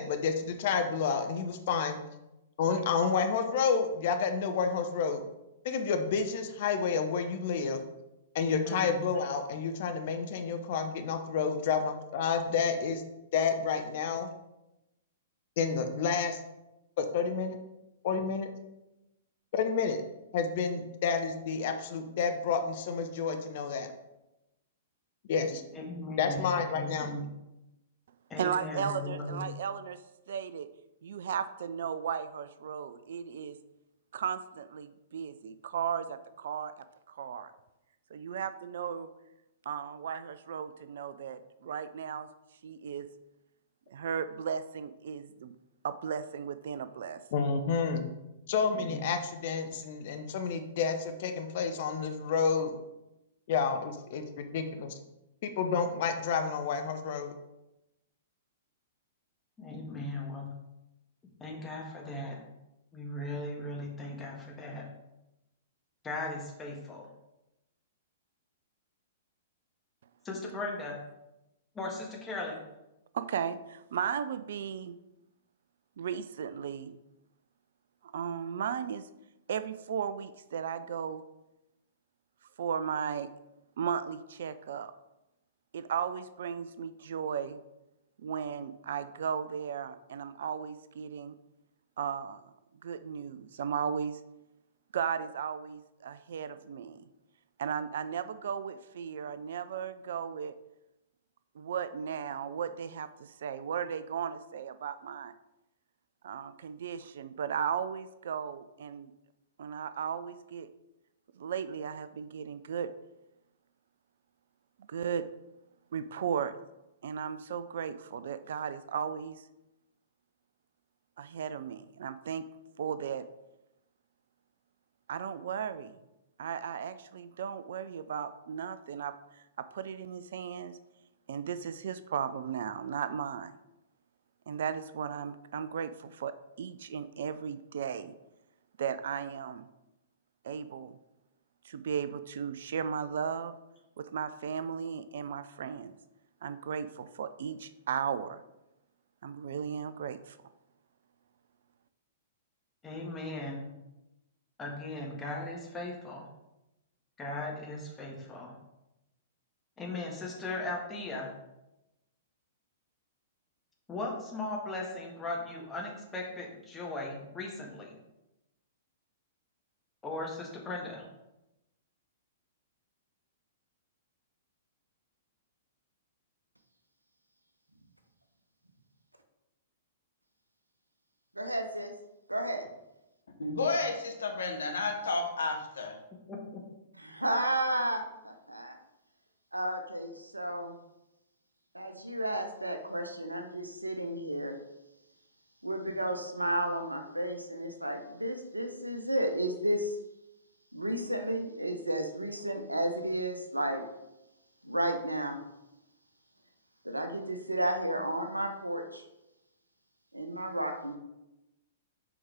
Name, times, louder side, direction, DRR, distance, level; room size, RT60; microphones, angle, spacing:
voice 1, 0.0-2.0 2.6-5.2 5.6-7.8 8.3-13.0 13.3-14.3 15.6-16.4 17.0-17.6 18.0-18.5 19.5-20.0 20.3-23.9 25.3-25.6 26.2-27.1 47.3-48.1 48.5-52.8 53.5-55.0 55.4-57.3, left 5 dB, 50° left, 7 dB, 0.7 m, -30 dB
voice 2, 8.6-9.0 25.7-27.3 28.3-29.4 48.7-49.1 59.6-60.5 61.4-62.4 62.9-64.8 66.0-67.1 70.2-71.0 71.7-72.6 152.8-153.7 154.6-156.3 157.2-158.5 159.8-161.3 163.9-168.0 170.0-171.0 186.3-186.6, left 2 dB, 15° left, -2 dB, 1.6 m, -38 dB
voice 3, 28.4-30.0 30.3-30.7 31.0-33.6 34.1-36.7 37.1-37.5 38.1-39.1 39.7-42.3 42.6-43.1 43.9-45.5 45.8-47.2 73.1-75.0 76.0-77.0 78.0-79.1 79.5-81.2 82.6-83.3 83.8-84.9 85.7-87.6 88.2-91.3 92.0-92.4 92.8-94.2 94.9-97.0 97.6-100.5 101.6-105.3 106.2-109.1 109.6-110.7 111.4-112.9 114.8-115.3 115.9-116.5 117.0-119.4 121.2-122.4 122.8-123.2 125.1-125.9 126.4-130.8 131.3-133.5 134.5-138.1 138.8-139.6 140.4-141.0 141.6-143.6 144.0-146.0 146.4-148.4 149.2-150.4, right 7 dB, 55° right, 13 dB, 0.3 m, -35 dB
voice 4, 181.3-181.9 182.3-182.7 187.0-188.8 189.5-190.8 191.7-194.5 195.6-200.0 200.7-203.8 204.6-205.4 206.8-209.0 210.1-211.0, right 1 dB, 85° right, 6 dB, 0.8 m, -32 dB
voice 5, 183.4-186.0, left 3 dB, 65° left, 4 dB, 1.0 m, -31 dB
7.0 x 4.7 x 3.5 m, 0.93 s
figure-of-eight pair, 110°, 0 cm